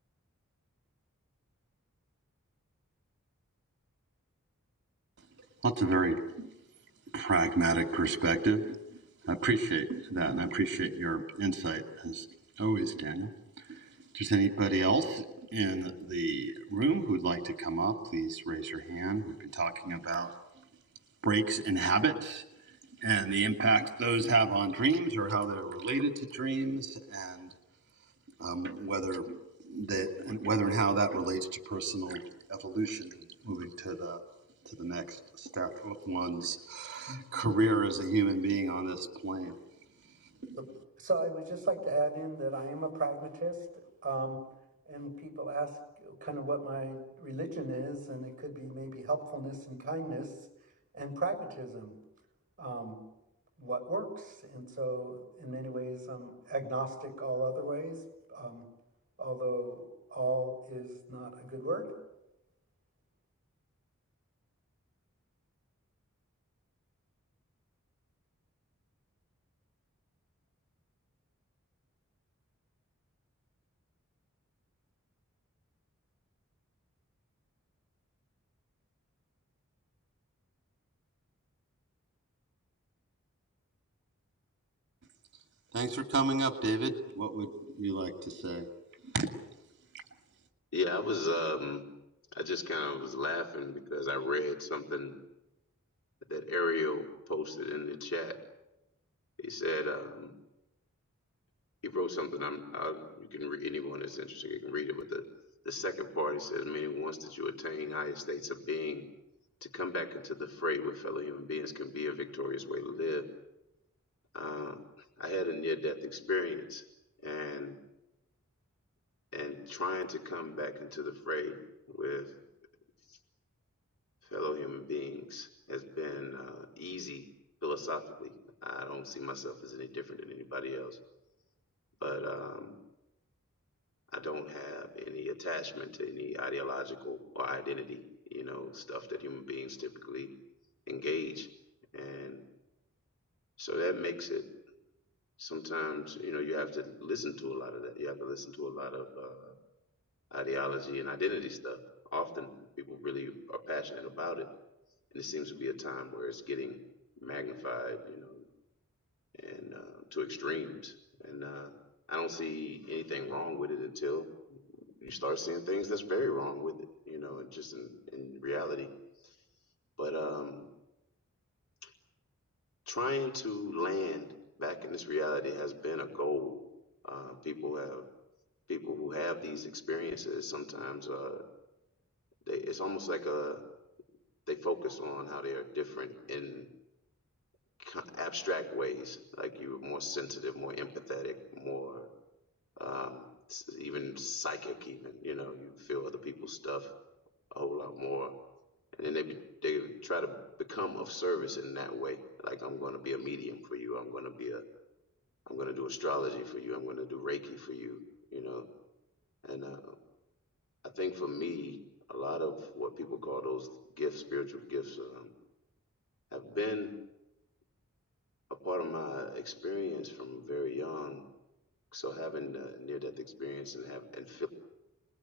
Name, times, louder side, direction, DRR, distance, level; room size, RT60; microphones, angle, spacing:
voice 1, 5.6-6.5 7.1-8.6 9.2-12.2 12.6-13.3 14.1-15.2 15.5-20.3 21.2-22.4 23.0-27.5 28.4-29.4 29.6-31.4 31.7-32.2 32.6-33.1 33.4-34.2 34.8-35.2 35.4-39.6 40.5-40.6 85.7-87.5 87.8-88.7 89.1-89.3, right 3 dB, 55° right, 5 dB, 2.6 m, -30 dB
voice 2, 41.0-44.4 44.9-50.3 50.9-52.0 52.6-53.0 53.6-58.0 58.3-58.6 59.2-61.9, right 2 dB, 40° right, 7 dB, 6.5 m, -35 dB
voice 3, 90.7-91.8 92.3-95.1 96.3-98.4 99.4-100.3 101.8-105.2 105.6-109.0 109.6-113.3 114.3-114.8 115.2-116.9 117.2-117.8 119.3-121.6 121.9-122.3 123.1-123.2 124.3-127.3 127.6-128.3 128.6-131.0 132.0-132.8 134.1-140.3 140.9-141.5 141.9-142.4 143.6-144.5 145.4-149.5 150.3-151.8 152.1-154.5 155.1-156.8 157.2-158.4 159.4-161.7 162.1-166.7 167.1-168.9 170.0-170.7 171.8-171.9 172.9-174.3 174.6-176.6 177.0-178.0 178.7-181.4 182.5-183.6 184.5-186.7 187.8-192.1 192.8-196.9 197.5-198.3 199.0-204.6 205.5-208.0 208.3-208.7 209.4-210.0 210.8-211.8 212.1-213.7 213.9-215.3 216.3-217.0 218.5-221.2 221.9-224.5, left 2 dB, 75° left, 0 dB, 4.6 m, -37 dB
29.5 x 21.5 x 9.3 m, 0.93 s
head